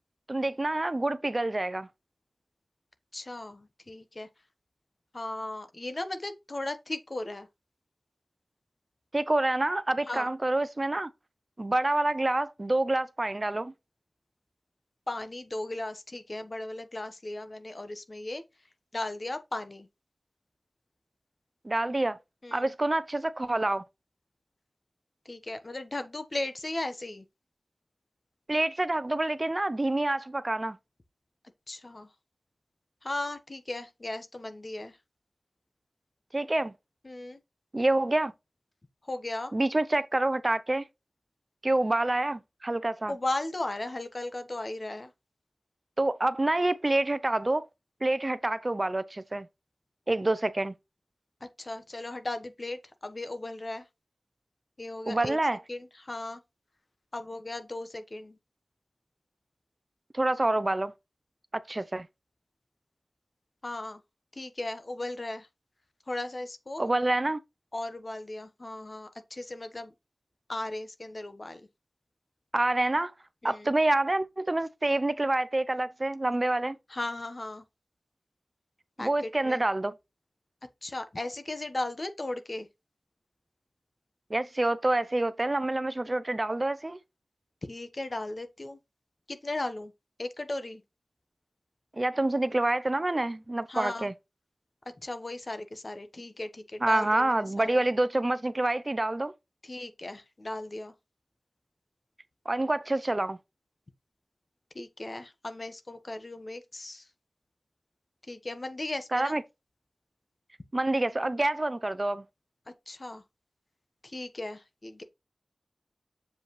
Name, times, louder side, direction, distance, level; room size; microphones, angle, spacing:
voice 1, 0.3-1.9 9.1-11.1 11.6-13.7 21.6-22.2 22.5-23.8 28.5-30.8 36.3-36.7 37.7-38.3 39.5-40.8 41.6-43.1 46.0-47.7 48.0-49.5 50.1-50.7 55.1-55.6 60.1-60.9 61.5-62.1 66.8-67.4 72.5-73.1 73.4-76.8 79.0-79.9 84.3-87.0 92.0-94.1 96.8-99.3 102.5-103.4 109.1-109.4 110.7-112.2, right 2 dB, 40° right, 0.6 m, -27 dB
voice 2, 3.1-4.3 5.1-7.5 10.1-10.3 15.1-18.4 18.9-19.9 22.4-22.7 25.2-27.2 31.7-32.1 33.0-35.0 37.0-37.4 39.0-39.5 43.1-45.1 51.4-53.9 54.8-55.4 55.7-56.4 57.1-58.4 63.6-64.0 64.3-65.5 66.1-66.9 67.7-69.9 70.5-71.7 73.4-73.7 76.9-77.6 79.0-79.6 80.8-82.7 87.6-88.8 89.3-89.9 90.2-90.8 93.7-94.1 95.0-97.8 99.6-100.9 104.7-107.1 108.3-109.3 112.7-113.2 114.0-115.0, left 2 dB, 50° left, 1.1 m, -36 dB
7.4 x 5.1 x 3.2 m
wide cardioid pair, 55°, 0 cm